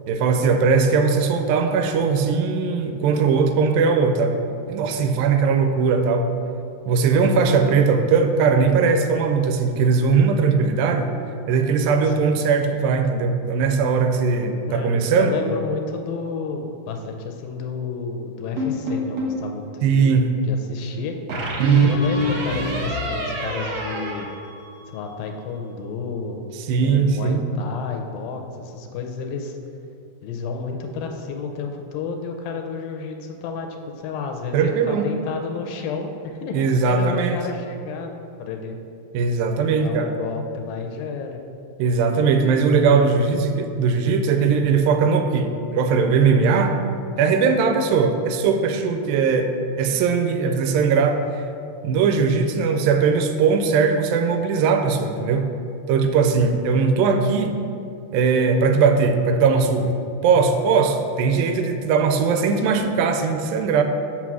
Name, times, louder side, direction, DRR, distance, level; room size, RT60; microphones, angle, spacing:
voice 1, 0.1-4.4 4.7-6.3 6.9-11.1 11.5-15.3 19.8-20.3 21.6-21.9 26.7-27.4 34.5-35.1 36.5-37.4 39.1-40.1 41.8-46.8 47.2-51.4 51.8-55.5 55.9-57.6 58.1-59.9 60.2-63.8, right 5 dB, 85° right, 6 dB, 2.3 m, -19 dB
voice 2, 7.1-7.4 12.0-12.3 14.7-20.2 20.4-21.2 21.8-24.3 24.9-26.5 26.8-29.6 30.2-38.8 39.8-41.4, left 5 dB, 80° left, 4 dB, 2.4 m, -31 dB
sound 1, 18.6-19.5 21.3-25.1, left 1 dB, 55° right, 2.2 m, -26 dB
6.1 x 5.9 x 6.2 m, 2.6 s
omnidirectional pair, 4.1 m